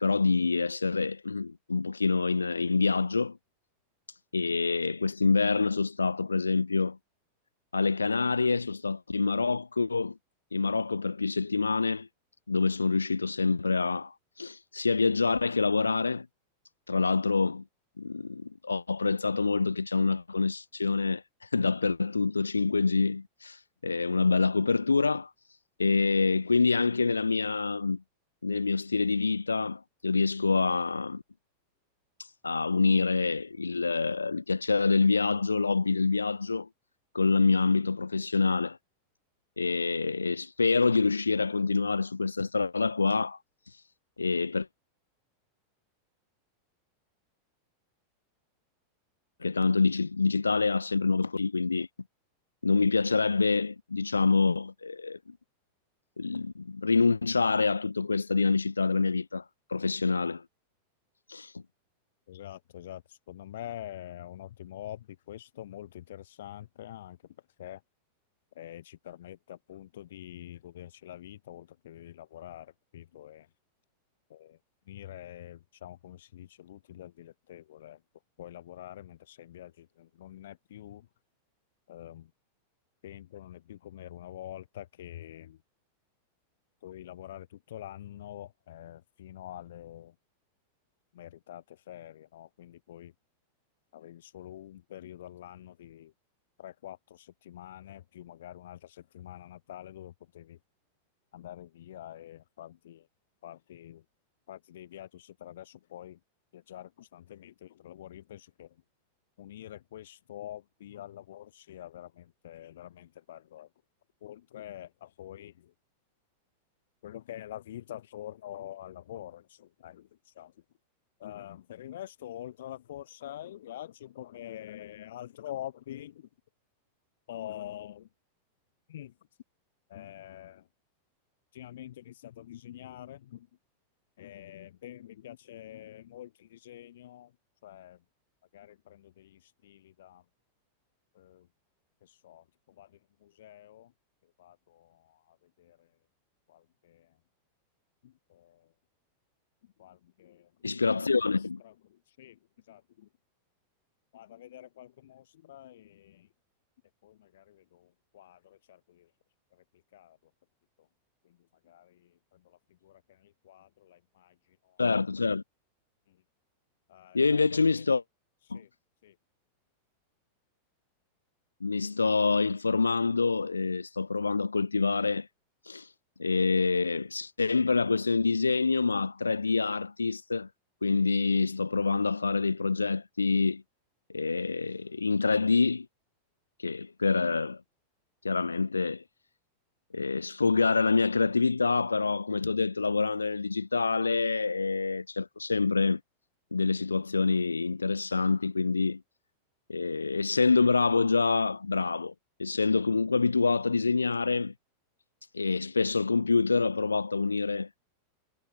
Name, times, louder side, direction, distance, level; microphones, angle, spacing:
voice 1, 0.0-3.4 4.3-7.0 7.7-10.2 10.5-12.1 12.5-16.3 16.9-17.6 18.0-21.2 21.5-25.3 25.8-28.0 28.4-31.2 32.4-36.7 37.1-38.8 39.6-43.4 44.2-44.7 49.4-51.9 52.6-55.2 56.2-59.4 59.7-60.4 61.3-61.5 150.6-151.6 164.8-165.4 167.1-168.0 168.5-168.6 171.6-175.3 175.7-175.9 176.2-180.5 180.8-183.6 184.1-185.9 186.6-187.6 188.2-189.0 189.9-196.0 196.5-199.0 199.7-202.1 202.4-204.5 205.3-207.7, left 4 dB, 80° left, 0.5 m, -26 dB
voice 2, 62.3-67.2 67.6-67.8 68.6-73.5 74.3-74.6 74.9-78.0 78.4-81.1 81.9-82.3 83.0-85.6 86.8-90.2 91.1-93.1 93.9-96.1 96.6-100.6 101.3-103.1 103.4-104.1 104.5-106.2 106.5-108.8 109.4-113.7 114.2-115.7 117.0-120.6 121.2-126.3 127.3-128.1 128.9-129.2 129.9-130.7 131.5-133.5 134.2-137.4 137.6-138.0 138.5-140.2 141.1-141.5 142.0-143.9 144.2-145.9 146.5-147.2 148.0-148.7 149.6-150.5 151.2-152.4 152.7-153.1 154.1-156.3 157.0-159.1 159.5-159.6 159.9-160.2 160.8-160.9 161.2-164.8 166.1-166.2 166.9-167.8 168.5-168.7 169.0-169.2, left 12 dB, 60° left, 5.2 m, -46 dB
figure-of-eight pair, 90°, 0 cm